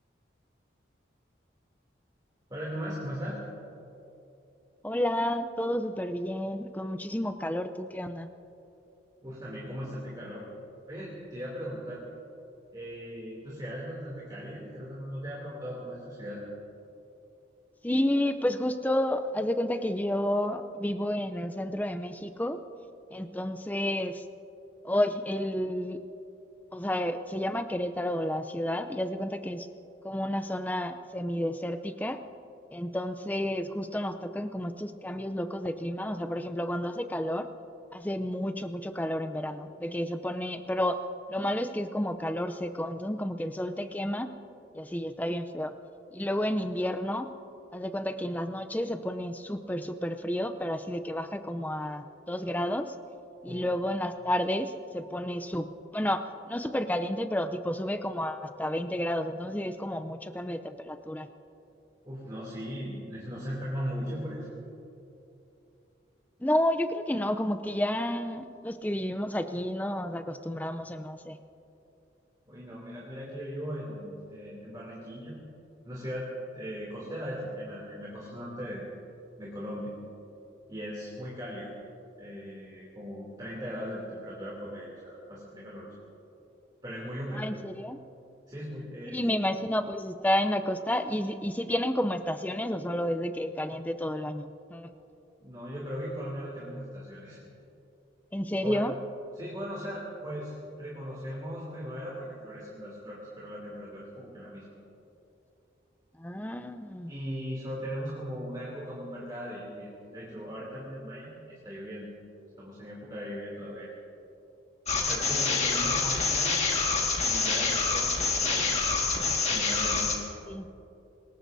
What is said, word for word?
Hola, ¿qué más? ¿Cómo estás? Hola, todo súper bien, con muchísimo calor, ¿tú qué onda? Uf, también cómo está este calor. Oye, te iba a preguntar, eh, tu ciudad es bastante cálida, creo que no, no te había preguntado cómo es tu ciudad. Sí, pues justo, haz de cuenta que yo vivo en el centro de México, entonces, hoy el, o sea, se llama Querétaro la ciudad, y haz de cuenta que es como una zona semidesértica, entonces justo nos tocan como estos cambios locos de clima, o sea, por ejemplo, cuando hace calor, hace mucho, mucho calor en verano, de que se pone, pero lo malo es que es como calor seco, entonces como que el sol te quema y así, está bien feo. Y luego en invierno, haz de cuenta que en las noches se pone súper, súper frío, pero así de que baja como a dos grados, y Uf, luego en las tardes se pone su, bueno, no súper caliente, pero tipo sube como hasta veinte grados, entonces es como mucho cambio de temperatura. uf, no, sí, no se enferman mucho por eso. No, yo creo que no, como que ya los que vivimos aquí nos acostumbramos, se me hace. Uy, no, mira, mira que yo vivo en, eh, en Barranquilla, una ciudad eh, costera, de hecho, en la, en la costa norte de, de Colombia, y es muy cálido, eh, como treinta grados de temperatura promedio, o sea, bastante caluroso, pero es muy Ah, húmedo. ¿en serio? Sí, es muy, eh, Sí, me es, imagino, pues está en la costa y, si- y si tienen como estaciones o solo es de que caliente todo el año. Mm. no, yo creo que en Colombia no tenemos estaciones. ¿En Bueno, serio? sí, bueno, o sea, pues reconocemos primavera porque florecen las flores, pero la temperatura es como que la misma. Ah, Y solo tenemos como una época muy marcada de lluvia. De hecho, ahora estamos en mayo y está lloviendo. Estamos en época de lluvia todavía. Pero es como que solo una semana y ya el resto es, es invierno puro. sí.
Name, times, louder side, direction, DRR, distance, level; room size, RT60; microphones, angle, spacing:
voice 1, 2.5-3.4 9.2-10.4 10.9-12.0 12.7-16.4 53.5-53.7 62.0-64.5 72.5-75.4 75.8-76.3 76.5-78.8 79.4-79.9 80.7-81.7 82.2-85.9 86.8-87.5 88.5-89.4 95.4-97.4 98.6-98.8 99.3-104.7 107.1-112.1 112.6-113.9 115.1-116.6 117.2-118.8 119.5-120.2, equal, 20° right, -6 dB, 2.8 m, -38 dB
voice 2, 4.8-8.3 17.8-22.6 23.1-24.2 24.8-26.0 26.7-29.7 30.0-32.2 32.7-37.5 37.9-41.0 41.3-44.3 44.7-45.7 46.1-47.3 47.7-52.9 53.4-55.7 55.9-61.3 66.4-71.4 87.3-88.0 89.1-94.9 98.3-99.0 106.2-107.1 116.0-116.1 120.5-120.7, left 1 dB, 10° left, 9 dB, 0.5 m, -31 dB
sound 1, 114.9-120.1, left 4 dB, 35° left, 1.8 m, -27 dB
26.5 x 20.0 x 2.7 m, 2.9 s
head